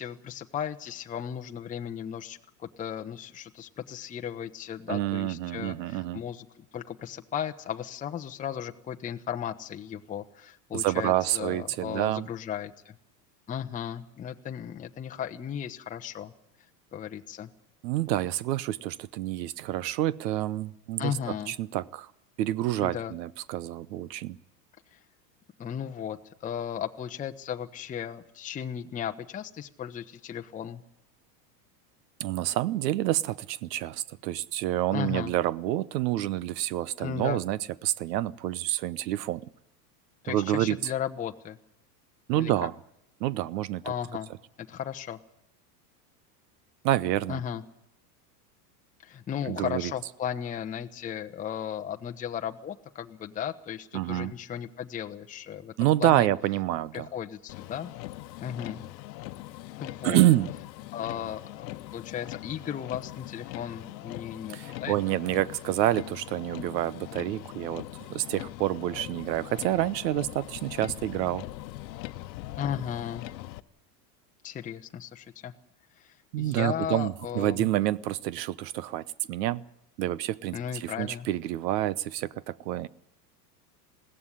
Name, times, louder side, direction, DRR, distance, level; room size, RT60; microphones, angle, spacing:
voice 1, 0.0-12.7 13.5-16.3 16.9-17.5 21.0-21.5 22.8-23.1 25.6-30.8 34.9-35.3 37.0-37.4 40.2-41.6 42.4-42.7 43.8-44.3 44.6-45.2 47.3-47.6 49.0-55.7 56.0-56.3 56.9-57.9 58.4-58.8 59.8-60.2 60.9-61.7 61.9-65.0 72.6-73.3 74.4-75.5 76.0-77.7 80.5-81.3, left 9 dB, 15° left, 5 dB, 0.8 m, -35 dB
voice 2, 4.9-6.2 10.7-12.3 17.8-22.1 22.4-24.4 32.2-37.6 37.8-39.4 40.3-40.8 42.3-42.7 43.2-43.8 46.8-47.4 49.5-49.9 53.9-54.3 55.8-57.1 60.0-60.5 64.5-67.8 68.1-71.4 76.3-79.6 80.0-82.9, right 14 dB, 80° right, 20 dB, 1.0 m, -28 dB
Motor vehicle (road), 57.5-73.6, left 16 dB, 80° left, 1.0 m, -41 dB
21.0 x 16.0 x 9.9 m, 0.81 s
supercardioid pair, 130°, 50 cm